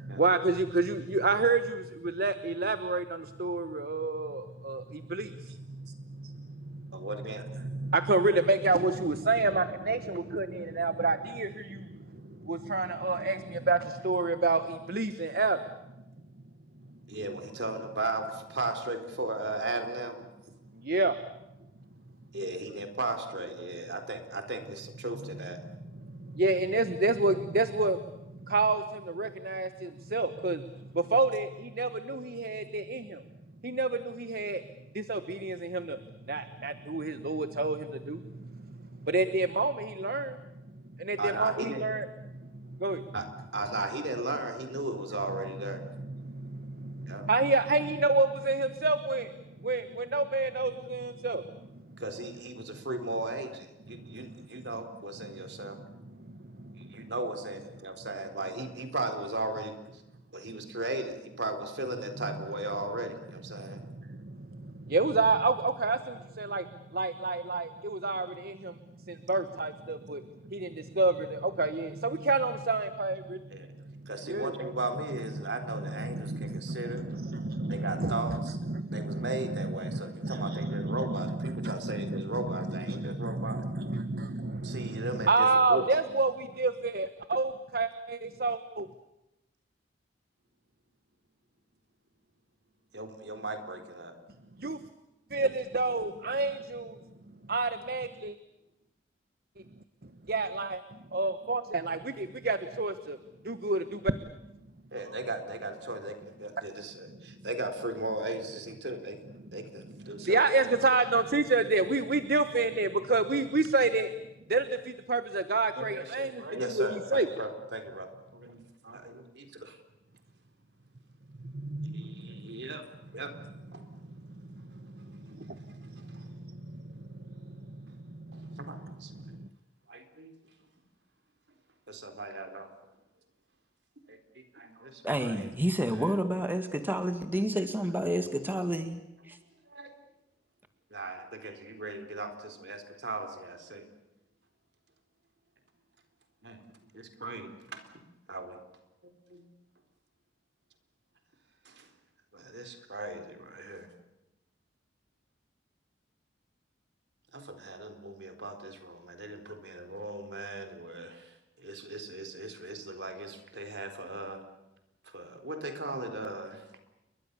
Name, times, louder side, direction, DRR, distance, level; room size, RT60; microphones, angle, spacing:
voice 1, 0.1-6.9 7.6-15.6 20.8-21.2 26.0-28.0 28.3-33.2 33.6-34.6 34.9-36.0 36.3-40.4 40.7-42.1 42.3-43.1 46.2-51.5 51.9-52.0 54.1-54.2 56.3-56.9 64.1-68.8 69.1-73.4 73.8-74.5 76.0-78.4 78.7-79.3 79.6-81.1 81.5-82.2 82.9-88.9 94.6-94.8 95.3-97.0 97.5-98.4 100.3-100.8 101.1-103.2 103.4-104.1 110.2-114.1 114.5-116.4 116.7-117.3 121.4-122.6 124.3-126.3 126.7-128.6 129.2-129.5, right 3 dB, 55° right, 12 dB, 1.2 m, -29 dB
voice 2, 6.9-7.7 17.1-20.5 22.3-25.6 41.2-41.8 43.1-45.8 47.1-47.3 52.0-56.0 56.8-60.0 60.3-63.8 73.5-73.7 74.1-77.1 77.7-78.6 78.9-83.6 84.6-85.8 92.9-94.2 104.9-109.2 109.5-110.8 115.7-119.8 121.8-122.8 123.1-123.3 123.7-123.9 124.7-124.8 126.0-126.3 128.3-129.3 129.9-130.3 131.9-132.7 134.1-135.5 135.9-136.1 137.4-137.7 139.6-139.9 140.9-143.9 146.4-146.6 146.9-147.9 148.3-148.6 149.3-149.4 151.6-151.9 152.3-153.9 157.3-164.4 165.0-166.7, right 2 dB, 80° right, 8 dB, 4.1 m, -37 dB
voice 3, 135.0-139.4, equal, 10° right, 8 dB, 2.0 m, -30 dB
30.0 x 23.0 x 7.0 m, 0.92 s
head